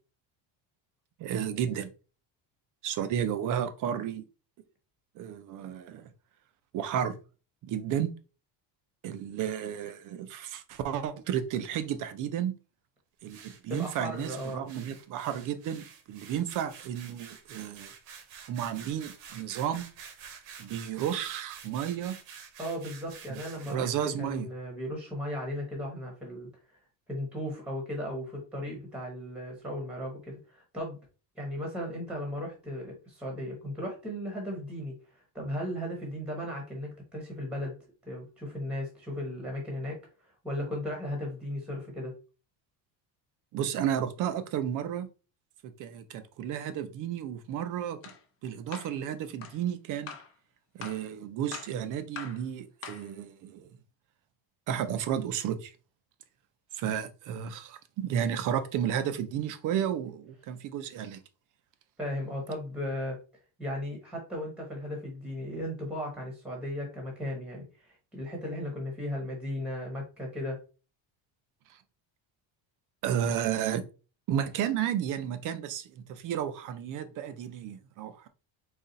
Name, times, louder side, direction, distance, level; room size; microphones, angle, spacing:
voice 1, 1.2-1.9 2.8-4.2 5.2-6.1 6.7-7.2 7.6-8.1 9.0-12.5 13.2-17.9 18.5-19.9 20.6-22.2 23.3-24.5 43.5-45.1 45.6-48.0 48.4-50.2 50.7-53.7 54.7-55.7 56.7-61.2 71.7-71.8 73.0-73.8 74.3-78.3, right 9 dB, 45° right, 0.4 m, -32 dB
acceleration brush, 13.3-23.9, right 7 dB, 75° right, 1.1 m, -49 dB
voice 2, 13.7-14.7 22.6-23.9 24.2-26.5 27.1-31.0 31.4-34.9 35.3-37.7 38.1-40.0 40.2-42.1 62.0-63.2 63.6-70.6, left 1 dB, ahead, 0.9 m, -36 dB
sound 1, 48.0-48.2 48.7-48.9 49.4-49.6 50.1-50.3 50.8-51.0 51.5-51.8 52.2-52.4 52.8-53.1, left 6 dB, 30° left, 0.5 m, -42 dB
4.0 x 2.3 x 3.8 m
cardioid pair, 170°, 46 cm